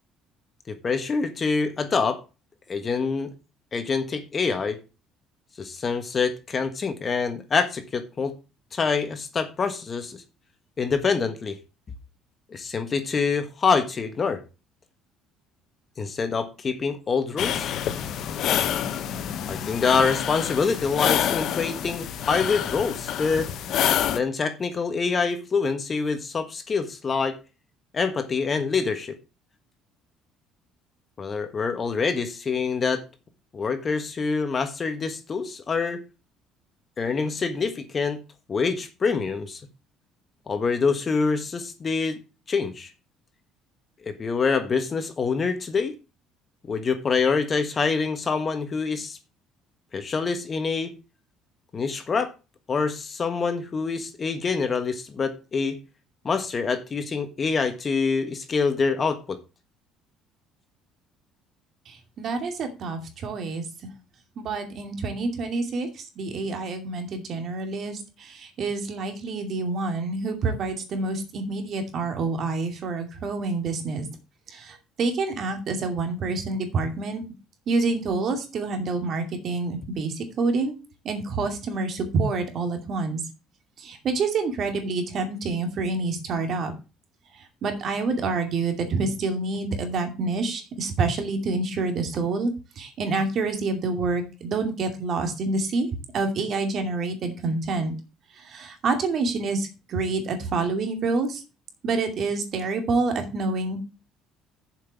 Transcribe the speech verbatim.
The pressure to adopt agent, agentic A I systems that can think and execute multi-step processes independently is simply too high to ignore. Instead of keeping old rules, I think the responsibility lies in creating hybrid roles that blend technical A I fluency with soft skills like empathy and leadership. We're we're already seeing that workers who master these tools are earning significant wage premiums over those who resist the change. If you were a business owner today, would you prioritize hiring someone who is specialist in a niche craft or someone who is a generalist but a master at using A I to scale their output? That is a tough choice. But in twenty twenty-six, the A I augmented generalist is likely the one who provides the most immediate R O I for a growing business. They can act as a one person department using tools to handle marketing, basic coding, and customer support all at once, which is incredibly tempting for any startup. But I would argue that we still need that niche, especially to ensure the soul and accuracy of the work don't get lost in the sea of A I generated content. Automation is great at following rules, but it is terrible at knowing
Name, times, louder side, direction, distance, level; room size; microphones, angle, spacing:
voice 1, 0.7-2.2 2.7-3.3 3.7-4.8 5.6-8.3 8.7-10.2 10.8-11.6 12.5-14.4 16.0-17.7 19.5-23.5 24.1-27.4 27.9-29.2 31.2-33.0 33.5-36.0 37.0-38.2 38.5-39.6 40.5-42.2 42.5-42.9 44.0-45.9 46.7-49.2 49.9-50.9 51.7-52.3 52.7-55.8 56.2-59.4, left 5 dB, 30° left, 1.4 m, -26 dB
sound 1, 17.4-24.2, left 10 dB, 55° left, 0.9 m, -27 dB
voice 2, 61.9-63.6 64.4-65.9 66.2-74.1 74.5-77.2 77.7-80.7 81.0-83.2 83.8-86.7 87.6-95.9 96.1-97.9 98.4-101.4 101.8-103.9, right 3 dB, 45° right, 2.6 m, -27 dB
7.4 x 5.8 x 7.1 m
cardioid pair, 125°, 0 cm